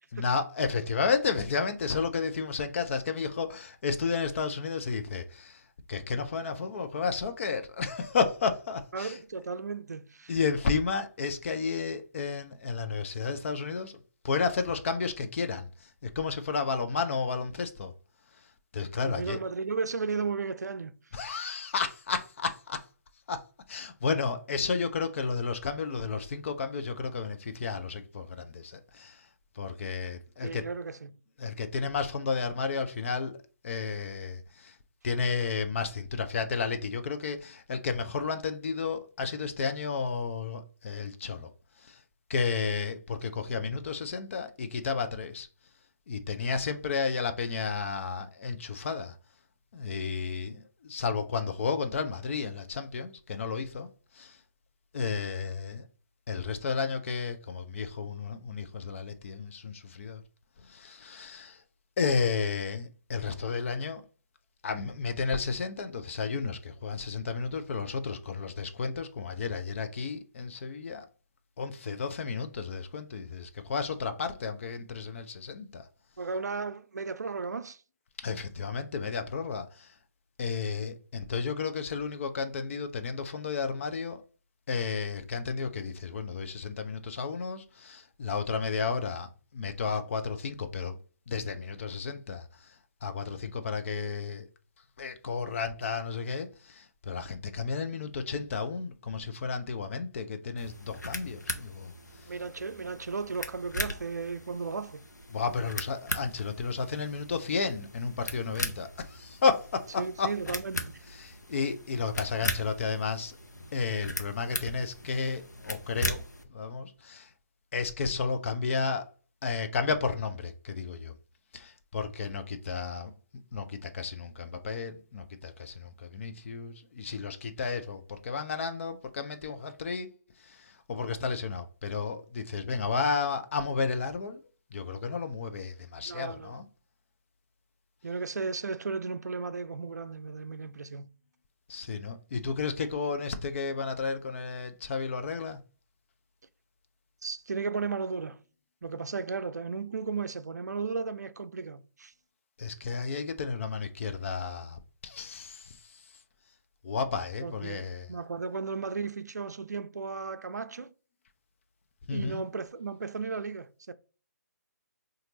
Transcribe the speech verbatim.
No, efectivamente, efectivamente, eso es lo que decimos en casa. Es que mi hijo estudia en Estados Unidos y dice que es que no juegan a fútbol, juega a soccer. Claro, totalmente. Y encima es que allí en, en la Universidad de Estados Unidos pueden hacer los cambios que quieran. Es como si fuera balonmano o baloncesto. Entonces, claro, Conmigo allí... el Madrid no hubiese venido muy bien este año. Bueno, eso yo creo que lo de los cambios, lo de los cinco cambios, yo creo que beneficia a los equipos grandes, ¿eh? Porque el Sí, yo que, creo que sí. el que tiene más fondo de armario al final eh, tiene más cintura. Fíjate el Atleti. Yo creo que el que mejor lo ha entendido ha sido este año el Cholo. Que, porque cogía minutos sesenta y quitaba tres. Y tenía siempre ahí a la peña enchufada. Y salvo cuando jugó contra el Madrid en la Champions, que no lo hizo. eh, el resto del año que, como mi hijo, un, un hijo es del Atleti, es un sufridor. eh, el resto del año a- meten el sesenta, entonces hay unos que juegan sesenta minutos, pero los otros con los descuentos, como ayer, ayer aquí en Sevilla, once doce minutos de descuento. Y dices, es que juegas otra parte, aunque entres en el sesenta. Porque hay una media prórroga más. Efectivamente, media prórroga. Eh, entonces yo creo que es el único que ha entendido, teniendo fondo de armario, eh, que ha entendido que dices, bueno, doy sesenta minutos a unos, la otra media hora meto a cuatro o cinco, pero desde el minuto sesenta a cuatro o cinco para que eh, corran, tal, no sé qué. Pero la gente cambia en el minuto ochenta aún, como si fuera antiguamente, que tienes dos cambios. Digo, Mira, Anche- mira Ancelotti los cambios que hace y cuando los hace. buah, pero los ha- Ancelotti los hace en el minuto cien en un partido de noventa. Sí, sí, totalmente. Y, y lo que pasa es que Ancelotti además, eh, el problema que tiene es que, o creo, vamos, es que solo cambia, eh, cambia por nombre, que digo yo. Porque no quita, no quita casi nunca Mbappé, no quita casi nunca Vinicius. Y si los quita es o porque van ganando, porque han metido un hat-trick o porque está lesionado. Pero dices, venga, va a mover el árbol. Yo creo que no lo mueve demasiado, No, no. ¿no? Yo creo que ese, ese vestuario tiene un problema de egos muy grande, me da a mí la impresión. Sí, ¿no? ¿Y tú crees que con este que van a traer con el Xavi lo arregla? Tiene que poner mano dura. Lo que pasa es que, claro, en un club como ese, poner mano dura también es complicado. Es que ahí hay que tener una mano izquierda guapa, ¿eh? Porque Porque me acuerdo cuando el Madrid fichó en su tiempo a Camacho y ujú, no empezó, no empezó ni la liga. Se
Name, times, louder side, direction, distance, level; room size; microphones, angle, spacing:
voice 1, 0.1-5.6 5.9-9.2 10.3-13.9 14.2-17.9 18.7-19.4 21.1-22.8 23.3-23.4 23.7-29.2 29.6-30.6 31.4-33.3 33.6-34.8 35.0-41.5 41.8-42.0 42.3-45.5 46.1-49.1 49.7-53.9 54.1-54.4 54.9-55.9 56.3-60.2 60.7-61.6 62.0-64.0 64.6-71.1 71.6-75.8 78.2-79.9 80.4-84.2 84.7-91.0 91.3-92.7 93.0-94.4 95.0-101.9 105.3-110.3 111.2-113.4 113.7-116.2 116.5-117.3 117.7-119.1 119.4-121.1 121.5-123.1 123.5-130.2 130.4-134.4 134.7-136.6 141.7-145.6 152.6-156.0 156.8-158.1 162.1-162.4, left 5 dB, 45° left, 0.6 m, -32 dB
voice 2, 8.9-10.3 19.0-21.0 30.4-31.1 76.2-77.8 102.3-105.0 110.0-111.0 136.1-136.6 138.0-141.1 147.2-148.4 148.8-152.1 157.4-160.9 162.1-163.9, right 4 dB, 75° right, 0.4 m, -35 dB
sound 1, 100.6-116.4, left 1 dB, 85° left, 0.8 m, -38 dB
4.4 x 2.6 x 3.9 m
figure-of-eight pair, 140°, 9 cm